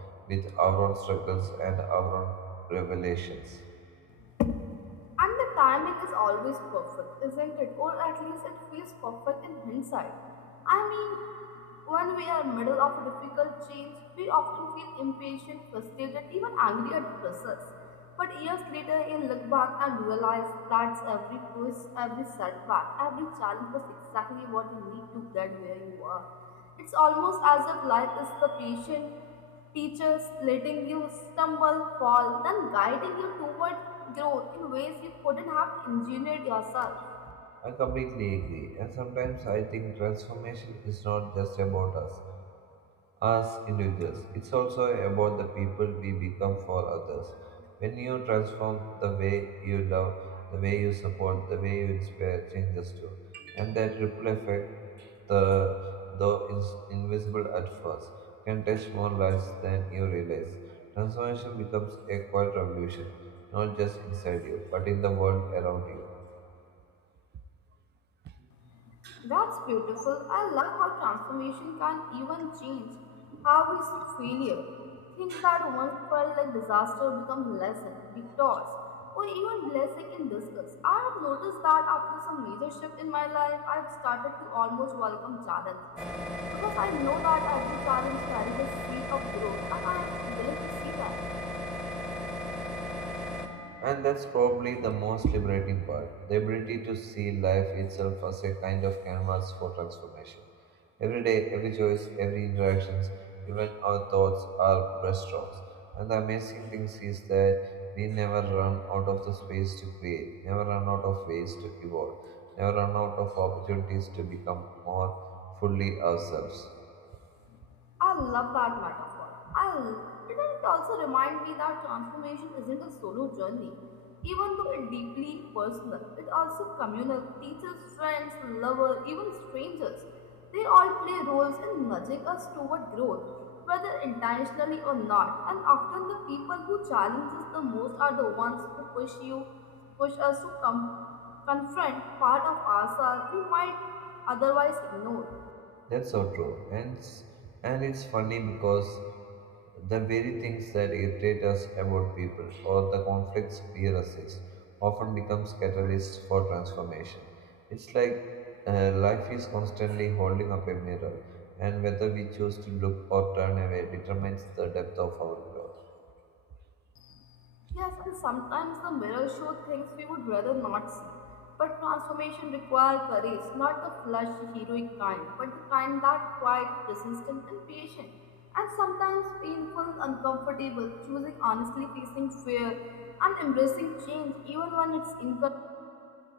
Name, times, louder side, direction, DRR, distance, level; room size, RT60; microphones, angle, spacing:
voice 1, 0.3-2.4 2.7-3.6 37.6-42.1 43.2-47.3 47.8-54.7 55.0-55.8 56.1-58.1 58.5-63.1 63.5-66.1 69.0-69.3 73.3-73.5 75.3-75.4 93.8-100.4 101.0-103.1 103.5-105.5 105.9-107.6 108.0-112.2 112.6-115.1 115.6-116.7 145.9-147.2 147.6-149.0 149.7-154.4 154.8-157.3 157.7-158.2 158.7-161.2 161.6-165.7, right 8 dB, 35° right, 10 dB, 0.5 m, -30 dB
voice 2, 5.2-10.1 10.6-11.3 11.9-17.6 18.2-26.3 26.8-29.1 29.7-37.0 69.2-72.9 73.2-74.7 75.2-78.7 79.2-85.8 86.5-91.2 118.0-120.0 120.3-123.7 124.2-130.0 130.5-133.2 133.7-139.4 140.0-140.9 141.5-143.8 144.2-145.4 167.0-167.1 167.7-171.1 171.6-178.1 178.5-182.8 183.2-185.5, left 9 dB, 75° left, 10 dB, 0.6 m, -30 dB
sound 1, 86.0-93.5, left 1 dB, 5° right, 0.8 m, -36 dB
13.0 x 4.4 x 8.0 m, 2.8 s
cardioid pair, 90°, 30 cm